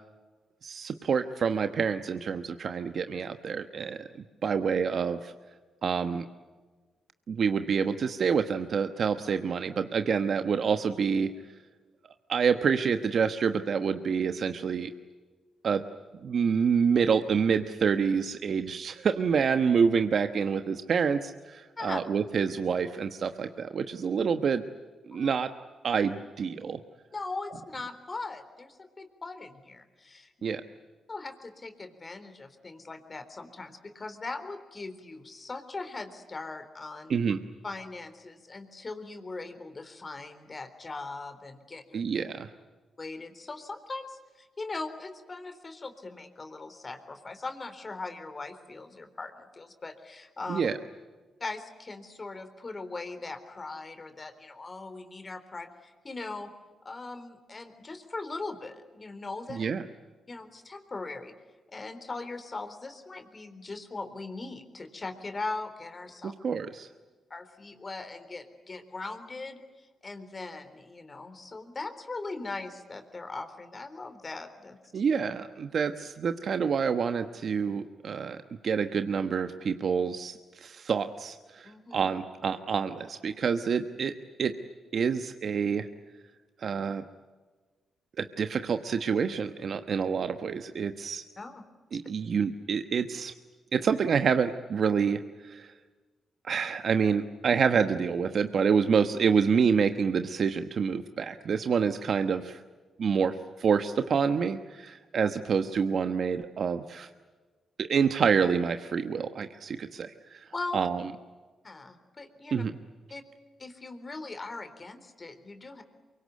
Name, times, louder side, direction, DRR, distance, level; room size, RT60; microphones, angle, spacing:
voice 1, 0.6-4.1 4.4-5.3 5.8-6.2 7.3-11.3 12.3-14.9 15.6-15.8 16.2-24.6 25.1-25.5 25.8-26.8 30.4-30.6 37.1-37.4 41.9-42.5 50.5-50.8 59.5-59.8 66.2-66.9 74.9-78.4 78.6-84.6 84.9-85.9 86.6-87.0 88.2-91.2 91.9-93.3 93.7-95.7 96.4-102.6 103.0-107.1 107.8-110.5 110.7-111.0 112.5-112.7, right 6 dB, 60° right, 8 dB, 1.1 m, -27 dB
voice 2, 27.1-30.5 31.1-37.1 37.6-42.0 43.0-50.6 51.4-56.5 56.8-59.6 60.3-61.3 61.7-66.3 67.3-74.8 81.6-82.1 91.4-91.6 91.9-92.0 110.5-110.9 111.6-112.6 113.1-113.2 113.6-115.8, left 3 dB, 35° left, 9 dB, 3.8 m, -40 dB
24.0 x 23.5 x 9.5 m, 1.3 s
cardioid pair, 65°, 0 cm